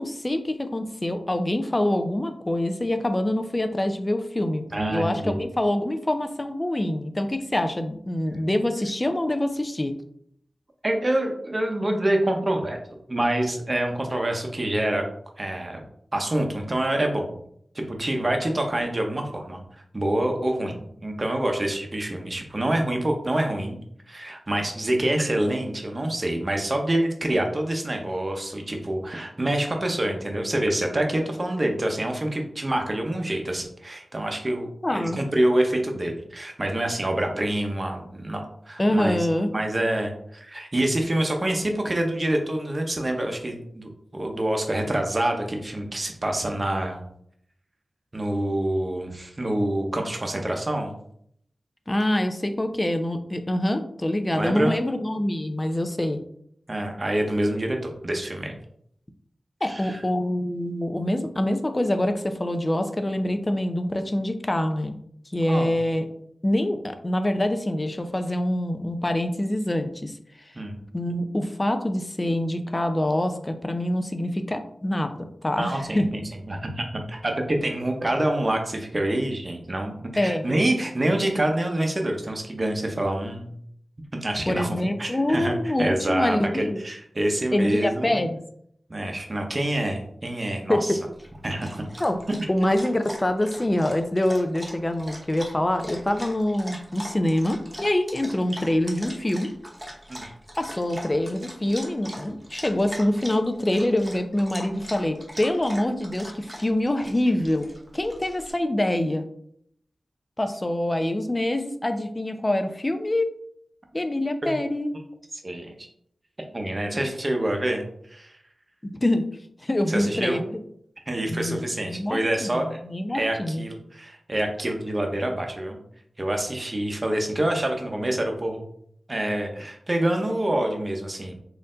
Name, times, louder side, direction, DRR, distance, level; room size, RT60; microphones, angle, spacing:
voice 1, 0.0-4.6 4.9-9.9 34.8-35.2 38.8-39.5 51.9-56.2 59.6-65.0 65.3-66.1 66.4-70.1 70.9-75.1 75.4-76.1 80.2-80.4 84.5-86.8 87.5-88.4 90.7-91.0 92.0-92.2 92.5-99.5 100.6-109.2 110.4-113.3 113.9-115.0 119.0-119.3 119.6-120.6 121.2-123.6, left 1 dB, 25° left, 7 dB, 0.4 m, -25 dB
voice 2, 4.7-5.3 10.8-15.0 15.4-15.8 16.1-17.4 17.7-19.6 19.9-23.8 24.1-39.2 39.5-47.0 48.1-50.9 54.3-54.8 56.7-58.5 59.7-60.0 65.5-65.7 70.6-70.8 75.6-76.0 76.5-83.6 84.1-88.2 88.9-91.0 91.4-91.8 92.3-92.4 100.1-100.2 114.4-114.6 115.4-115.7 116.5-117.8 118.1-118.3 119.9-120.4 121.1-122.8 123.1-125.8 126.2-128.6 129.1-131.3, right 1 dB, 30° right, 3 dB, 0.8 m, -26 dB
Dog, 91.1-108.5, equal, 10° right, 1.0 m, -41 dB
4.2 x 2.6 x 3.8 m, 0.68 s
wide cardioid pair, 105°, 0 cm